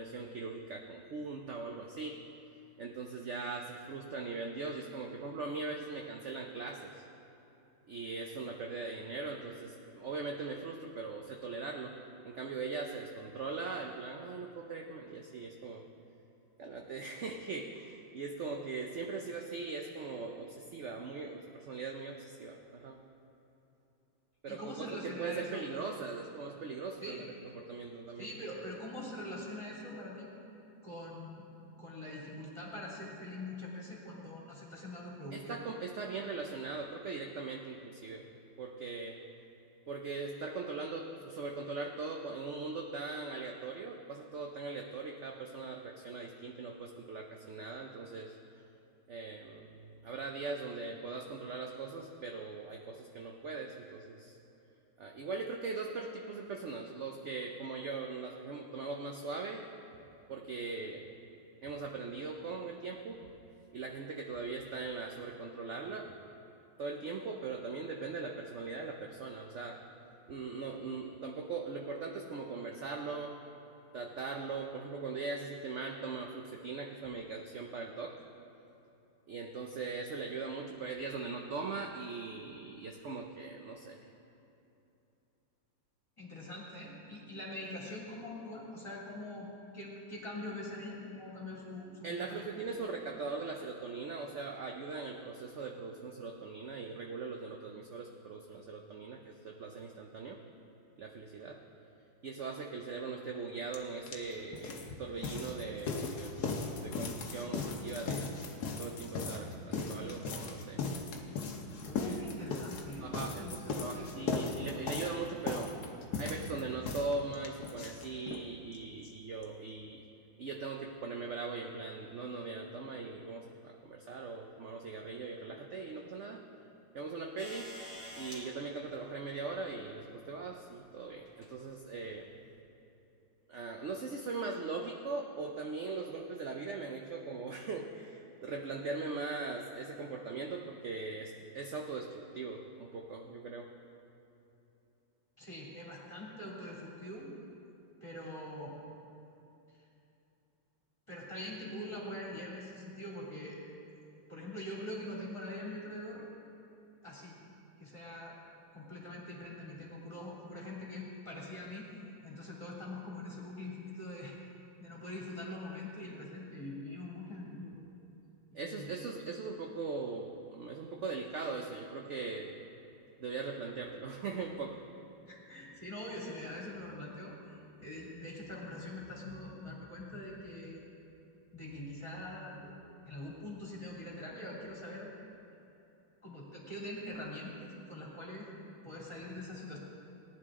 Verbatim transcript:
intervención quirúrgica conjunta o algo así. Entonces ya se frustra a nivel Dios, y es como que, por ejemplo, a mí a veces me cancelan clases y es una pérdida de dinero, entonces obviamente me frustro, pero sé tolerarlo. En cambio ella se descontrola, en plan, no, no puedo creer que me... y así, es como, cálmate. Y es como que siempre ha sido así, es como obsesiva, muy, su personalidad es muy obsesiva. Ajá. Pero cómo se que puede ser peligrosa, es como es peligroso sí. el comportamiento también. Sí, pero, pero ¿cómo se relaciona eso para ti con, con la dificultad para ser feliz muchas veces cuando no se está haciendo algo productivo? Está, está bien relacionado, creo que directamente inclusive, porque, porque estar controlando, sobrecontrolar todo en un mundo tan aleatorio, pasa todo tan aleatorio y cada persona reacciona distinto y no puedes controlar casi nada, entonces eh, habrá días donde puedas controlar las cosas, pero hay cosas que no puedes, entonces uh, igual yo creo que hay dos tipos de personas, los que como yo las tomamos más suave porque hemos aprendido con el tiempo, y la gente que todavía está en la sobrecontrolarla todo el tiempo, pero también depende de la personalidad de la persona, o sea, no, no, tampoco, lo importante es como conversarlo, tratarlo. Por ejemplo, cuando ella se siente mal, toma fluoxetina, que es una medicación para el T O C, y entonces eso le ayuda mucho, pero hay días donde no toma y, y es como que, no sé. Interesante, ¿y, y la medicación cómo, o sea, cómo, qué, qué cambios ves ahí? Su, su... La fluoxetina es un recaptador de la serotonina, o sea, ayuda en el proceso de producción de serotonina y regula los neurotransmisores que producen la serotonina, que es el placer instantáneo, la felicidad, y eso hace que el cerebro no esté bugueado en ese torbellino de, de confusión obsesiva de todo tipo de haciendo algo, no sé. Ajá, entonces, sí, y le, le ayuda mucho, pero hay veces donde no toma y se pone así, y, y yo... Y, Y yo tengo que ponerme bravo y en plan, no, no, mira, toma y vamos a conversar o tomar un cigarrillo y relájate y no pasa nada. Vemos una peli y yo también tengo que trabajar en media hora y después te vas y todo bien. Entonces, eh, uh, no sé si soy más lógico o también los golpes de la vida me han hecho como replantearme más ese comportamiento porque es, es autodestructivo un poco, yo creo. Sí, es bastante autodestructivo, pero... Pero está bien que tú la puedas guiar en ese sentido porque, por ejemplo, yo creo que no tengo a nadie a mi alrededor así, que sea completamente diferente a mí. Tengo puro, pura gente que es parecida a mí, entonces todos estamos como en ese bucle infinito de, de no poder disfrutar los momentos y el presente. Y vivimos muchas. Eso, eso, eso es un poco, es un poco delicado eso. Yo creo que deberías replanteártelo un poco. Sí, no, obvio, si a veces me lo replanteo. De hecho, esta conversación me está haciendo darme cuenta de que de que quizá en algún punto si tengo que ir a terapia, quiero saber, como quiero tener herramientas con las cuales poder salir de esa situación.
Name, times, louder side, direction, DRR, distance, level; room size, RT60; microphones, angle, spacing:
voice 1, 0.0-2.2 2.8-7.0 7.9-12.0 12.2-15.8 16.6-23.0 24.4-27.2 27.5-28.3 35.3-38.3 38.6-39.2 39.9-48.4 49.1-54.4 55.0-59.6 60.3-61.1 61.6-63.3 63.7-66.1 66.8-69.8 70.3-73.4 73.9-78.1 79.3-84.0 92.0-100.4 101.0-101.6 102.2-106.3 106.8-108.3 108.8-110.8 113.0-115.7 116.2-120.0 120.4-126.4 126.9-127.7 128.1-132.3 133.5-143.7 168.5-172.6 173.2-174.8, right 4 dB, 65° right, 2 dB, 0.7 m, -40 dB
voice 2, 24.5-25.8 27.0-27.2 28.2-30.3 30.8-31.5 31.8-35.6 86.2-89.5 89.7-92.6 111.8-114.1 145.4-147.3 148.0-148.7 149.7-149.8 151.1-153.6 154.3-156.3 157.0-157.4 157.8-158.4 158.7-162.0 162.2-164.3 164.8-167.9 168.5-169.0 175.3-180.8 181.5-182.8 183.0-185.1 186.2-188.5 188.8-189.8, left 1 dB, 15° left, -5 dB, 2.6 m, -43 dB
Footsteps - Stairs, 103.7-103.8 104.1-118.5 118.7-118.8 119.0-119.1 119.4-119.5, left 4 dB, 60° left, 1.4 m, -37 dB
sound 1, 127.4-128.4 129.8-129.9 131.2-131.5 132.5-132.6, equal, 15° right, 2.6 m, -47 dB
18.5 x 10.5 x 3.7 m, 2.9 s
omnidirectional pair, 2.1 m